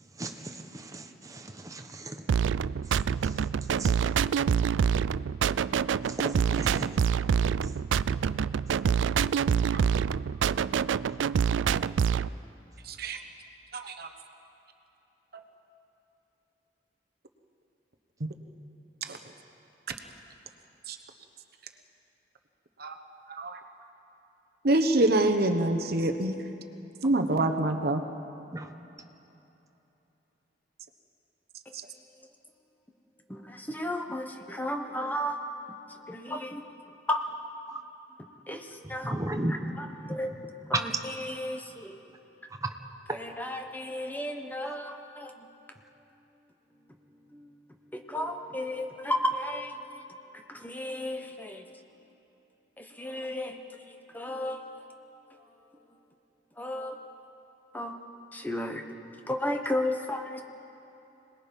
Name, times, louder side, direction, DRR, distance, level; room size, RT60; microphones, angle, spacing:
voice 1, 0.2-2.1 3.8-3.9 6.1-6.9 28.5-28.7 37.7-37.8 39.0-39.5 40.0-40.1, right 1 dB, 20° right, 4 dB, 1.0 m, -35 dB
sound 1, 2.3-12.3, right 7 dB, 85° right, 0.4 m, -26 dB
voice 2, 12.9-13.2 13.7-14.1 18.2-18.3 19.1-19.2 20.9-21.0 22.8-22.9 23.3-23.6 24.6-26.4 27.0-28.0, right 1 dB, 55° right, 6 dB, 1.1 m, -26 dB
voice 3, 33.3-35.6 35.9-36.7 37.1-37.2 38.2-42.0 43.1-45.5 47.3-47.6 47.9-51.6 52.8-53.6 53.9-54.8 56.6-57.1 57.7-58.0 58.3-58.9 59.3-60.4, left 1 dB, 10° left, 3 dB, 1.1 m, -34 dB
26.5 x 20.0 x 5.4 m, 3.0 s
head